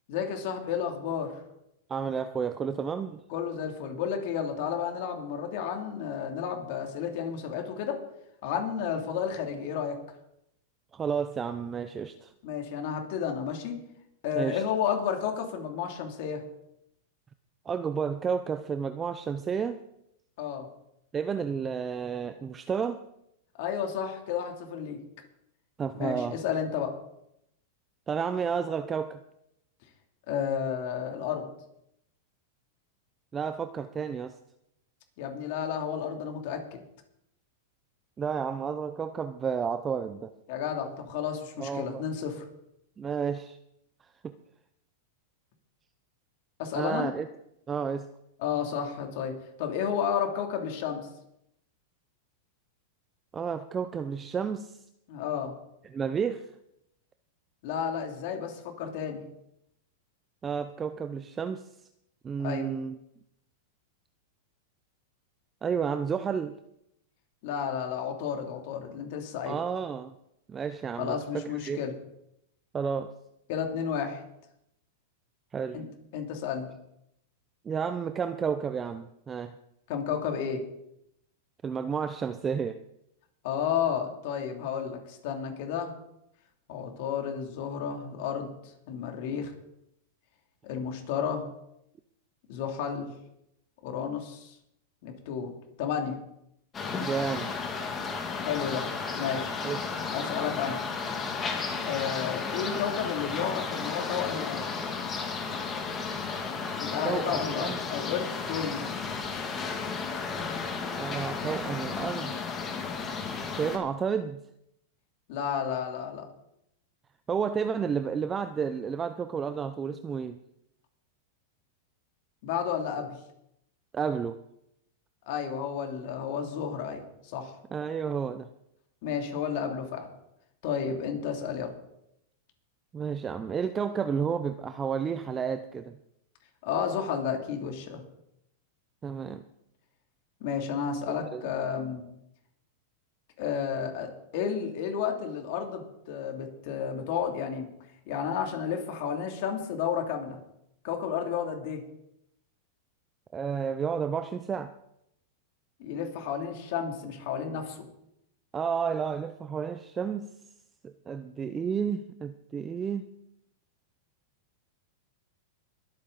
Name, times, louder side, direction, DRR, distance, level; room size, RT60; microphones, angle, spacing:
voice 1, 0.1-1.3 3.3-8.0 8.4-10.0 12.4-13.8 14.2-16.4 20.4-20.7 23.6-25.0 25.9-27.0 30.3-31.4 35.2-36.8 40.5-42.4 46.6-47.1 48.4-49.3 49.6-51.1 55.1-55.5 57.6-59.2 62.4-62.7 67.4-69.6 71.0-71.9 73.5-74.2 75.7-75.8 76.1-76.7 79.9-80.6 83.4-85.9 86.7-89.5 90.6-91.4 92.5-93.1 93.8-94.6 95.0-95.5 95.8-96.2 98.4-98.9 99.2-99.6 100.1-100.8 101.9-104.6 106.8-108.9 115.3-116.2 122.4-123.1 125.3-127.5 129.0-130.1 130.6-131.7 136.6-138.0 140.4-142.0 143.4-147.7 148.1-150.4 150.8-151.8 155.8-157.9, left 7 dB, 60° left, 3 dB, 2.9 m, -32 dB
voice 2, 1.9-3.2 10.9-12.3 14.4-14.6 17.7-19.8 21.1-23.0 25.8-26.4 28.1-29.2 33.3-34.4 38.2-40.3 41.6-42.0 43.0-43.6 44.2-44.3 46.7-47.3 47.7-48.1 53.3-54.8 55.8-56.5 60.4-61.6 62.2-63.0 65.6-66.6 69.4-70.1 70.5-71.8 72.7-73.1 75.5-75.8 77.6-79.6 81.6-82.8 97.0-97.5 99.6-99.8 107.0-107.8 110.9-112.3 113.5-114.4 117.3-120.4 123.9-124.4 127.7-128.5 132.9-136.0 139.0-139.4 141.3-141.4 153.3-154.7 158.5-160.3 160.8-163.1, right 6 dB, 20° right, 10 dB, 0.6 m, -31 dB
sound 1, 96.7-113.8, left 5 dB, 20° left, 2.3 m, -33 dB
22.5 x 8.8 x 4.1 m, 0.80 s
hypercardioid pair, 130°, 0 cm